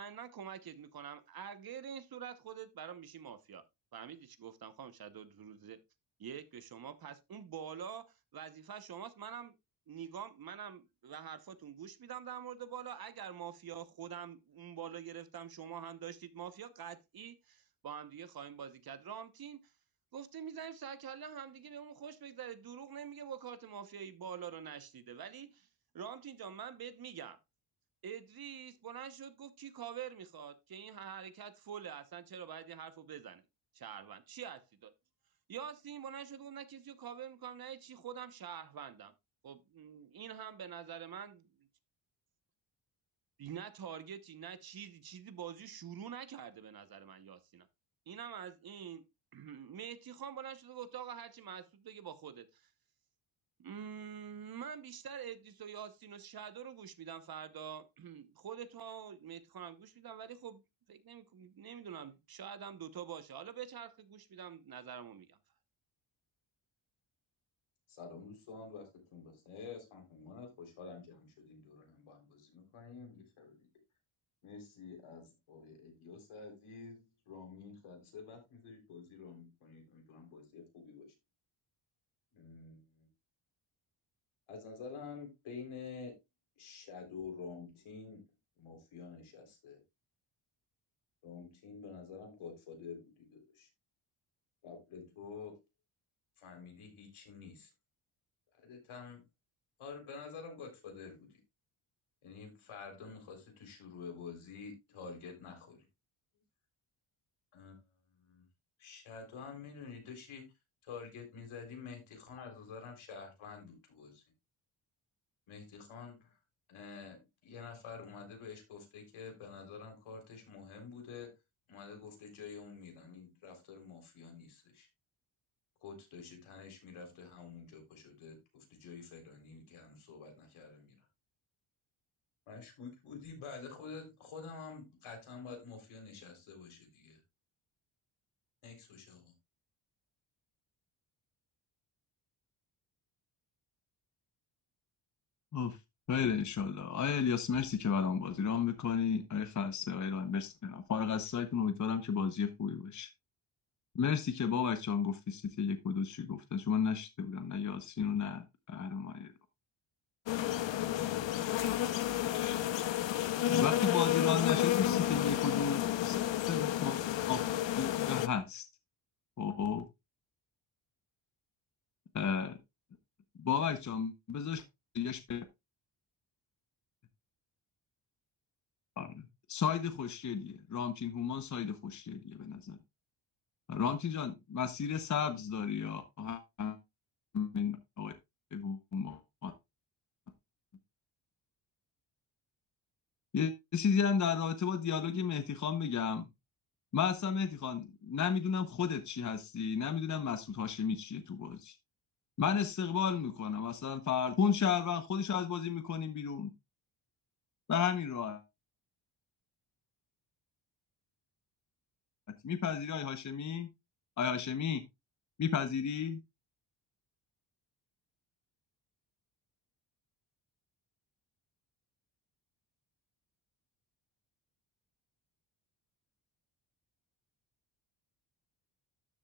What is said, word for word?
من کمکت میکنم، اگر این صورت خودت برام میشی مافیا. فهمیدی چی گفتم خانم شادو تو روز یک به شما؟ پس اون بالا وظیفه شماست. منم نگام منم و حرفاتون گوش میدم در مورد بالا. اگر مافیا خودم اون بالا گرفتم شما هم داشتید مافیا، قطعی با هم دیگه خواهیم بازی کرد. رامتین گفته میزنیم سر کله هم دیگه بهمون خوش بگذره، دروغ نمیگه با کارت مافیایی بالا رو نشدیده. ولی رامتین جان من بهت میگم ادریس بلند شد گفت کی کاور میخواد که این حرکت فوله، اصلا چرا باید این حرفو بزنه؟ شهروند چی هستی داد؟ یاسین بلند شد گفت نه کسی رو کاور میکنم نه چی، خودم شهروندم. خب این هم به نظر من نه تارگتی نه چیزی چیزی بازی شروع نکرده به نظر من یاسینم. اینم از این. مهدی خان بلند شد گفت آقا هرچی مسعود بگه با خودت. من بیشتر ادریس و یاسین و شادو رو گوش میدم فردا، خودتو مهدی خانم گوش میدم، ولی خب فکر نمی نمیدونم شاید هم دوتا باشه. حالا به چرخه گوش میدم نظرمو میگم. سلام دوستان، وقتتون بخیر. اسمم پیمانه، خوشحالم جمع شدیم دور هم با هم بازی میکنیم یه شب دیگه. مرسی از آقای الیاس عزیز، رامین خلصه وقت میذارید بازی رو میکنید، امیدوارم بازی خوبی باشه. از نظرم بین شادو رامتین مافیا نشسته. رامتین به نظرم گادفادر بودی داداش، قبل تو فهمیدی هیچی نیست، بعدت هم آره به نظرم گادفادر بودی، یعنی فردا میخواستی تو شروع بازی تارگت نخوری. شادو هم میدونی داشتی تارگت میزدی، مهدی خان از نظرم شهروند بود تو بازی. مهدی خان یه نفر اومده بهش گفته که به نظرم کارتش مهم بوده، اومده گفته جای اون میرم. این رفتار مافیا نیستش. کت داشته تنش میرفته همونجا پا شده گفته جای فلانی که هم صحبت نکرده میرم. مشکوک بودی. بعد خودت خودم هم قطعا باید مافیا نشسته باشه دیگه. نکس باشه آقا. خیلی انشالله. آیا الیاس مرسی که برام بازی رام میکنی. آیا خلصه آیا رام مرسی کنم. فارغ از سایتون امیدوارم که بازی خوبی باشه. مرسی که بابک جان گفتی سیتی یک و دو چی گفتن، چون من نشیده بودم نه یاسین و نه قهرمانی رو. وقتی بازی ران نشه تو سیتی یک و دو هست. اوه بابک جان بذار یش به ساید خوشگلیه. رامتین هومان ساید خوشگلیه به نظر. رامتین جان مسیر سبز داری یا همین آقای هومان؟ یه چیزی هم در رابطه با دیالوگ مهدی خان بگم. من اصلا مهدی خان نمیدونم خودت چی هستی، نمیدونم مسعود هاشمی چیه تو بازی. من استقبال میکنم مثلا فرد خون شهروند خودش از بازی میکنیم بیرون به همین راحت. میپذیری آقای هاشمی؟ آقای هاشمی میپذیری؟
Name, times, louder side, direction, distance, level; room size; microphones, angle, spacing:
voice 1, 0.0-3.6 3.9-5.8 6.2-9.5 9.9-19.6 20.1-25.7 25.9-27.4 28.0-33.4 33.7-34.9 35.5-39.1 39.4-41.7 43.4-47.7 48.1-49.0 49.3-52.6 53.6-60.6 60.9-65.4, right 8 dB, 50° right, 1.0 m, -46 dB
voice 2, 67.9-73.7 74.4-81.1 82.3-83.1 84.5-86.1 86.6-88.2 88.6-89.8 91.2-93.7 94.6-95.6 96.4-97.7 98.6-99.3 99.8-101.4 102.2-105.8 107.5-107.8 108.1-108.5 108.8-110.5 110.8-114.2 115.5-116.4 116.7-121.3 121.7-124.9 125.8-131.0 132.5-137.2 138.6-139.3, left 5 dB, 85° left, 3.8 m, -49 dB
voice 3, 146.1-153.1 153.9-159.3 162.3-162.7 163.5-166.2 166.5-167.0 167.3-167.4 167.7-168.6 169.4-169.9 172.1-172.6 173.4-174.6 174.9-175.4 179.0-182.8 183.7-186.8 187.3-188.1 188.5-189.5 193.3-196.3 196.9-201.7 202.4-206.5 207.7-208.4 212.3-213.7 214.2-214.8 215.4-216.2, left 7 dB, 40° left, 0.9 m, -33 dB
sound 1, 160.3-168.3, left 12 dB, 65° left, 0.8 m, -31 dB
12.5 x 7.2 x 2.3 m
cardioid pair, 120°, 48 cm